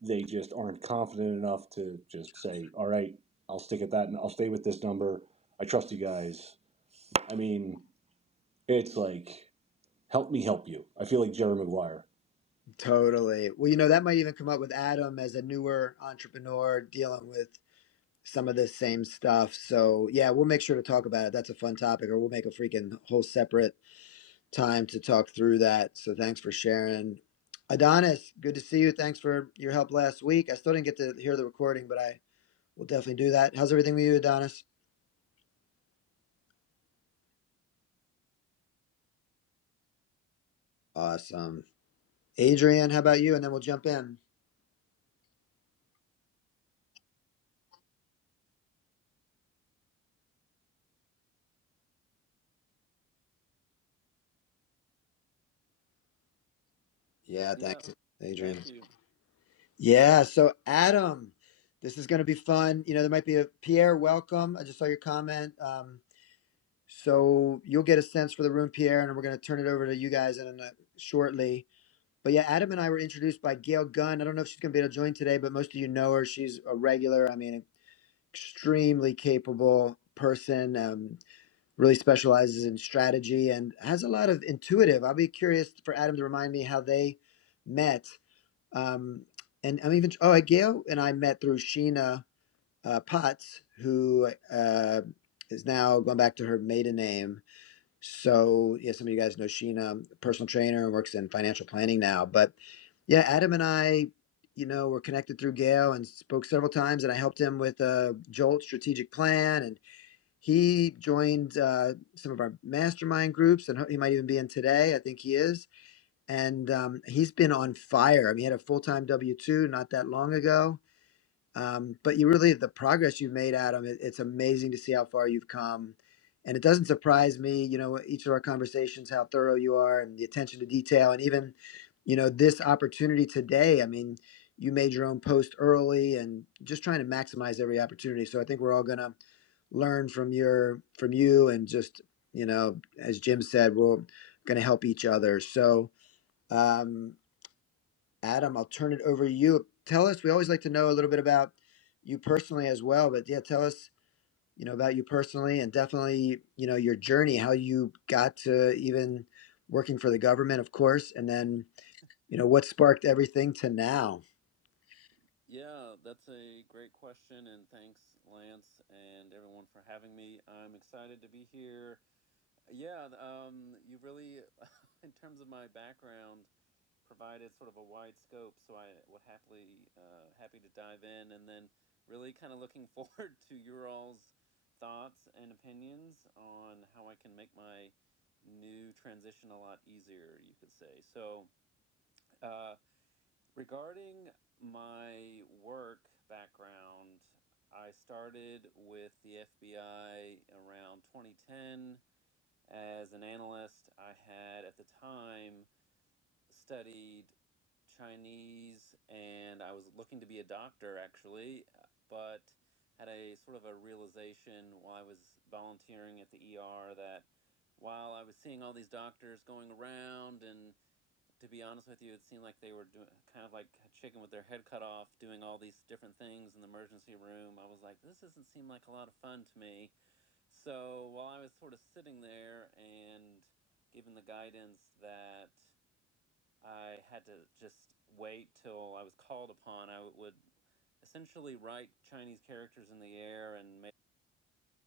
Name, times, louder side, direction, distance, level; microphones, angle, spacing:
voice 1, 0.0-3.2 3.5-5.3 5.6-6.5 7.1-7.8 8.7-9.4 10.1-12.0, right 4 dB, 20° right, 1.0 m, -32 dB
voice 2, 12.8-17.5 18.3-23.7 24.0-24.2 24.5-27.2 27.7-32.2 32.8-34.6 41.0-41.6 42.4-44.2 57.3-57.7 58.2-58.6 59.8-61.3 61.8-66.0 66.9-70.7 71.0-71.6 72.2-77.6 78.3-81.2 81.8-87.1 87.7-88.2 88.7-89.2 89.6-92.2 92.8-95.1 95.5-97.6 98.0-104.1 104.6-110.0 110.4-115.6 116.3-120.8 121.5-125.9 126.4-134.2 134.6-139.1 139.7-141.9 142.3-145.9 146.5-147.1 148.2-151.5 152.1-153.9 154.6-159.2 159.7-161.6 162.3-164.2, left 11 dB, 45° left, 1.2 m, -27 dB
voice 3, 57.6-57.9 58.4-58.9 162.0-162.1 165.2-172.0 172.7-176.5 177.1-181.7 182.1-184.3 184.8-187.9 188.4-191.5 192.3-192.8 193.6-197.4 197.7-202.0 202.7-205.7 206.5-207.3 207.9-212.5 213.0-217.3 217.8-220.7 221.4-233.5 233.9-235.7 236.6-240.4 241.0-243.9, right 5 dB, 85° right, 2.7 m, -52 dB
figure-of-eight pair, 45°, 34 cm